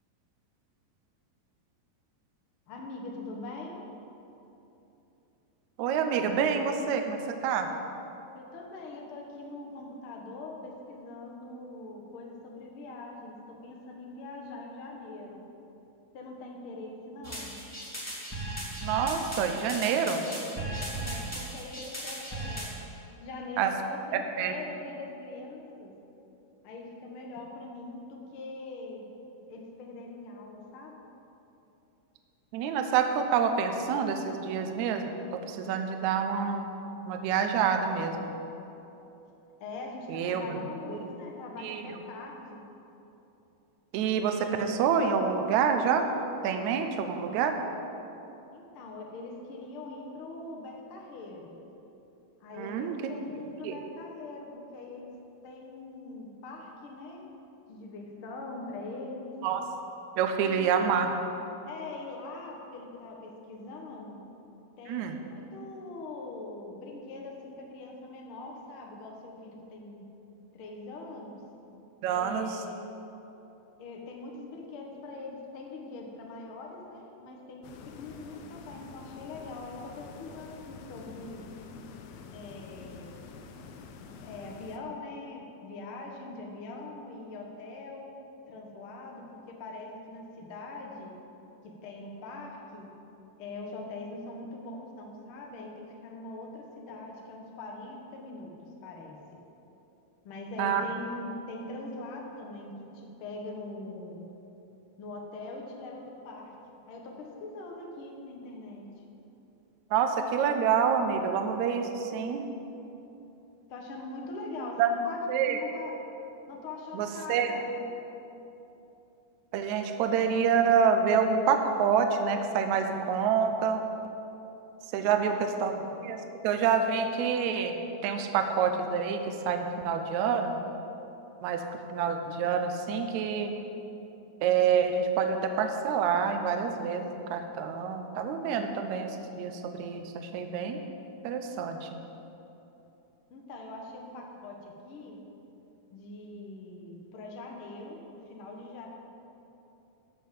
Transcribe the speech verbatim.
Amiga, tudo bem? Oi, amiga, bem, e você? Como é que você tá? Eu também. Eu tô aqui no computador pesquisando coisas sobre viagens. Estou pensando em viajar em janeiro. Você não tem interesse, não? Nossa, em janeiro? É, porque aí é... janeiro Ah, acaba é, sendo férias, é, né, das crianças. Aí fica melhor para mim do que eles perderem aula, sabe? menina, sabe o que eu tava pensando esses dias mesmo? Tô precisando de dar uma, uma viajada mesmo. É, a gente E eu, trabalha muito, né? Trabalha até e, tarde. e você pensou em algum lugar já? Tem em mente algum lugar? Então, eles queriam ir pro Beto Carreiro. Aí eu Hum, que pensei em ir pro Beto chique. Carreiro, porque aí eles têm um parque, né, de diversão para eles. Nossa, meu filho ia amar. É, e lá, pelo que eu tava pesquisando, tem Hum, muito brinquedo assim para criança menor, sabe? Igual seu filho que tem três anos. danos. É, é, tem muitos brinquedos para eles. Tem brinquedo para maiores, né? Mas tem os pequenininhos também. Então achei legal. Aí eu tô pesquisando aqui sobre é, é, avião, né? Viagem de avião e hotel, translado, porque parece que na cidade que tem o parque, é, os hotéis não são muito bons, não, sabe? Aí tem que ficar numa outra cidade, que é uns quarenta minutos, parece. Mas aí Ah, tem, tem translado também, que te pega no, no hotel e te leva pro parque. Aí eu tô pesquisando aqui na internet. nossa, que legal, amiga. Vamos ver isso sim. Tô achando muito legal. Só não tô, ach- não Você, tô, não tô achando caro, você não. A gente poderia ver algum pacote, né, que sai mais em conta. Você já viu questão disso? Eu já vi que tem uns pacotes aí que saem no final de ano, mais pro final de ano, assim, que é, a gente pode até parcelar em várias vezes no cartão. Estava vendo também esses dias sobre isso, achei bem interessante. Então, eu achei um pacote aqui de para janeiro, no final de janeiro.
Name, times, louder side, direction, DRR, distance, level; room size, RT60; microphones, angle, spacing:
voice 1, 2.7-3.8 8.3-15.4 16.1-17.5 20.8-22.8 23.2-25.9 26.6-29.0 29.5-31.0 39.6-42.6 48.5-51.5 52.4-55.1 55.4-57.3 57.7-59.3 60.4-61.0 61.7-64.2 64.8-70.1 70.5-71.4 72.1-72.8 73.8-81.5 82.3-83.1 84.2-88.1 88.5-91.1 91.6-92.9 93.4-99.2 100.2-104.2 105.0-106.5 106.9-109.0 113.7-115.2 115.4-115.9 116.5-117.8 125.0-125.5 143.3-145.2 145.9-148.9, left 2 dB, 65° left, 0 dB, 1.3 m, -42 dB
voice 2, 5.8-7.7 18.8-20.3 23.6-23.7 24.4-24.5 32.5-36.7 37.0-38.3 40.1-40.5 40.9-41.1 41.6-41.9 43.9-46.1 46.4-47.5 52.6-53.0 53.6-53.8 59.4-59.6 60.2-61.1 64.9-65.2 72.0-72.6 100.6-100.8 109.9-112.4 114.8-114.9 115.3-115.6 116.9-117.5 119.5-123.8 124.9-125.7 126.0-126.2 126.4-127.7 128.0-130.6 131.4-133.6 134.4-140.8 141.2-142.0, right 6 dB, 90° right, 6 dB, 1.6 m, -27 dB
Radio Machine, 17.2-22.7, right 1 dB, 5° left, 1.5 m, -37 dB
sound 1, 77.6-84.8, left 5 dB, 80° left, 2.5 m, -47 dB
13.5 x 5.6 x 7.4 m, 3.0 s
omnidirectional pair, 4.4 m